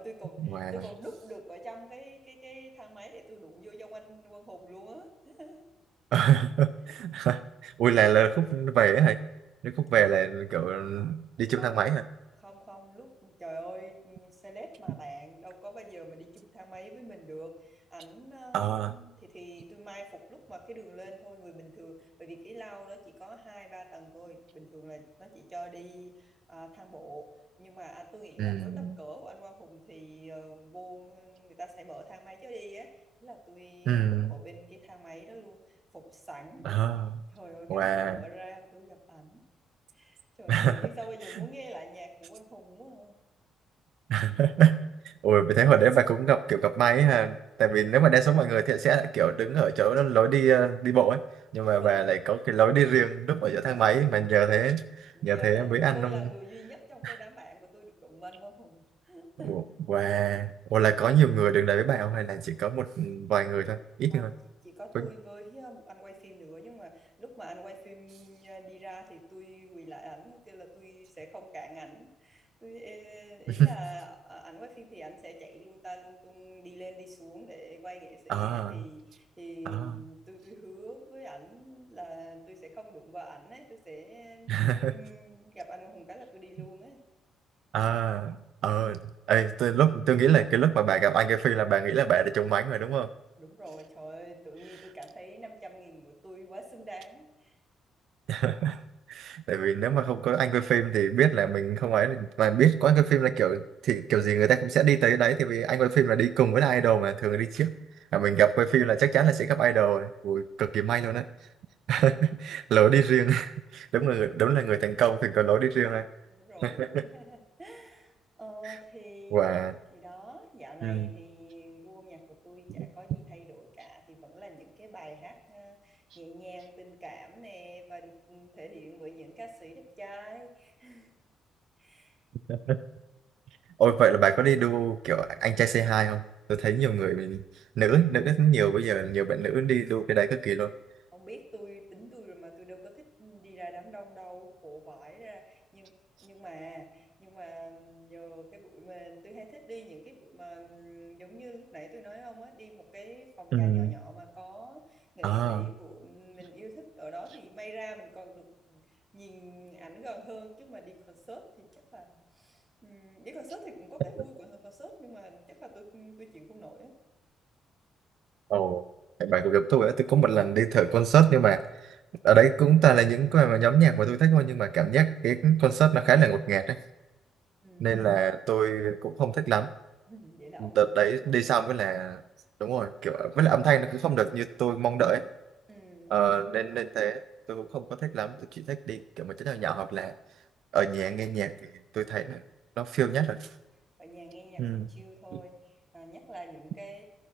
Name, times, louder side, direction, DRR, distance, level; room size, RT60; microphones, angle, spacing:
voice 1, 0.0-5.6 9.9-10.1 11.6-11.8 12.3-36.7 37.3-39.4 39.9-43.2 47.7-48.1 51.6-52.1 55.1-59.8 64.1-64.3 64.6-87.0 93.4-97.6 113.9-114.1 116.3-131.1 131.8-132.2 141.1-145.9 146.2-166.9 177.6-178.2 180.1-181.6 185.7-186.2 193.0-193.4 194.0-197.0, right 2 dB, 20° right, 2 dB, 2.7 m, -47 dB
voice 2, 6.1-9.2 9.6-12.0 18.5-18.9 28.4-28.9 33.9-34.3 36.7-37.2 37.7-38.2 40.5-40.8 44.1-44.8 45.0-51.2 51.5-56.1 57.0-57.1 59.5-59.6 59.9-64.3 64.9-65.1 73.6-73.7 78.3-78.7 79.7-79.9 84.5-84.9 87.7-88.4 88.6-89.0 89.3-93.1 98.3-98.8 99.1-107.7 108.1-111.3 111.9-116.1 116.6-117.0 118.7-118.8 119.3-119.7 120.8-121.1 122.8-122.9 132.5-132.8 133.8-136.2 136.5-137.4 137.8-140.7 153.5-153.9 155.2-155.6 168.5-168.8 169.2-172.0 172.2-176.8 177.8-179.7 180.6-182.2 182.6-185.2 186.1-187.2 187.5-190.1 190.7-191.5 191.9-192.4 192.8-193.5 194.6-194.8, right 10 dB, 75° right, 12 dB, 0.4 m, -24 dB
10.5 x 9.8 x 5.8 m, 1.1 s
cardioid pair, 90°, 0 cm